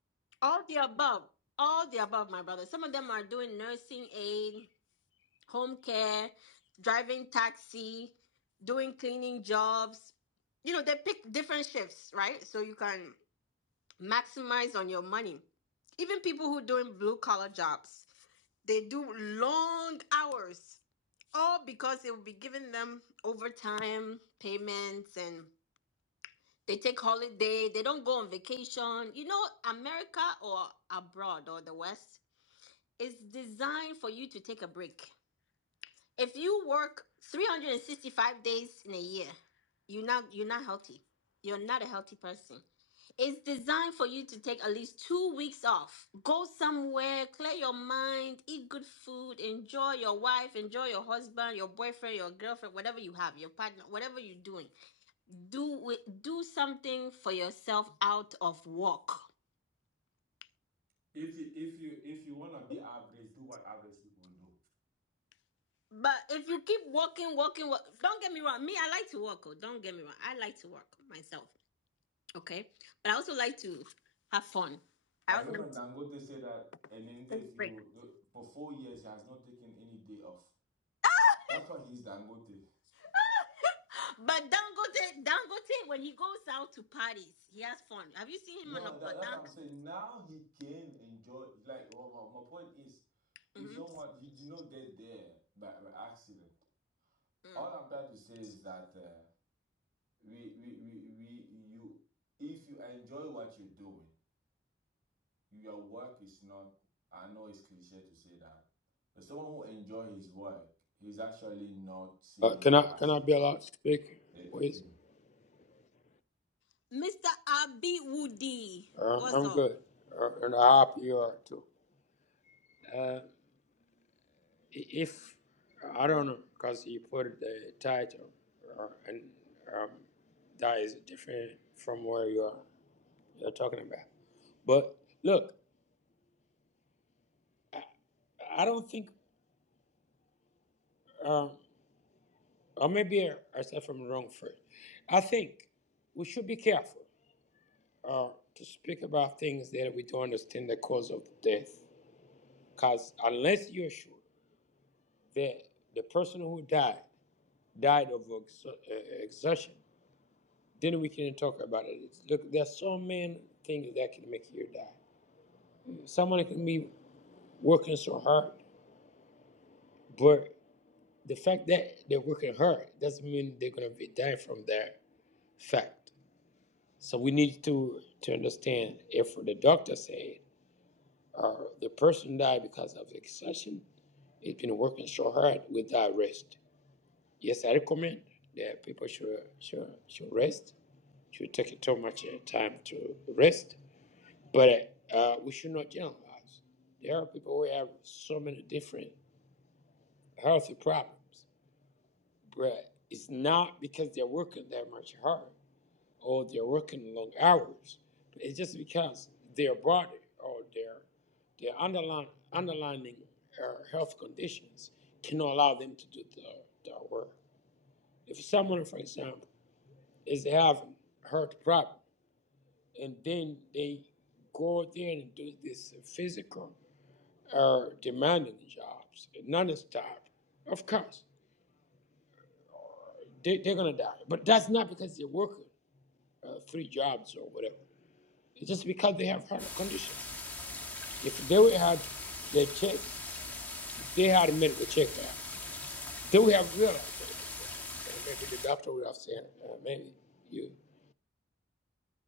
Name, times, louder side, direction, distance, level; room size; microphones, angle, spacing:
voice 1, 0.4-1.2 1.6-4.7 5.5-6.5 6.8-8.1 8.6-10.0 10.6-13.1 14.0-15.4 16.0-17.8 18.7-20.6 21.3-25.5 26.7-32.0 32.6-32.7 33.0-35.1 36.2-36.9 37.2-39.4 39.9-41.0 41.4-42.6 43.2-54.9 55.3-59.3 62.7-62.8 65.9-71.5 72.3-72.6 73.0-73.9 74.3-74.8 75.3-75.6 77.3-77.7 81.0-81.6 83.0-87.3 87.5-88.8 89.2-89.4 93.6-93.8 97.4-97.5 116.9-118.9 119.2-119.6, left 6 dB, 90° left, 0.5 m, -34 dB
voice 2, 61.1-64.5 75.3-80.5 81.5-82.7 88.6-93.0 93.6-96.5 97.5-99.3 100.2-102.0 102.4-104.1 105.5-106.7 107.1-108.6 109.1-110.7 111.0-113.2 114.3-114.9, right 1 dB, 50° right, 6.7 m, -47 dB
voice 3, 112.4-114.0 114.5-114.7 119.0-119.8 120.1-121.6 122.8-123.2 124.7-125.3 125.8-128.3 128.6-129.2 129.7-129.9 130.6-131.5 131.9-132.6 133.4-134.0 134.7-134.9 135.2-135.4 137.7-137.9 138.4-139.1 141.2-141.5 142.8-145.5 146.2-146.8 148.0-148.3 148.6-151.6 152.8-154.0 155.4-155.6 156.1-157.0 157.8-159.7 160.8-163.4 163.7-164.9 165.9-166.9 167.6-168.5 170.2-170.5 171.3-174.9 175.6-175.9 177.0-180.4 181.3-183.8 184.4-186.4 187.4-188.2 188.6-190.6 191.3-193.6 194.5-194.8 195.1-196.4 197.0-199.1 200.4-201.0 202.6-202.8 203.1-205.5 206.2-207.9 208.4-209.2 209.6-210.1 210.4-211.0 211.6-213.2 213.5-214.9 215.2-217.2 218.3-219.4 220.3-220.9 221.2-221.9 223.0-224.0 224.5-226.7 227.5-230.2 230.7-231.1 232.7-235.5 236.4-237.7 238.6-240.1 241.2-242.0 242.5-243.0 244.1-245.3 246.3-247.3 248.1-250.1 250.5-250.7, left 3 dB, 40° left, 0.5 m, -31 dB
sound 1, 239.6-248.7, left 2 dB, 10° left, 2.7 m, -41 dB
23.5 x 8.9 x 2.6 m
head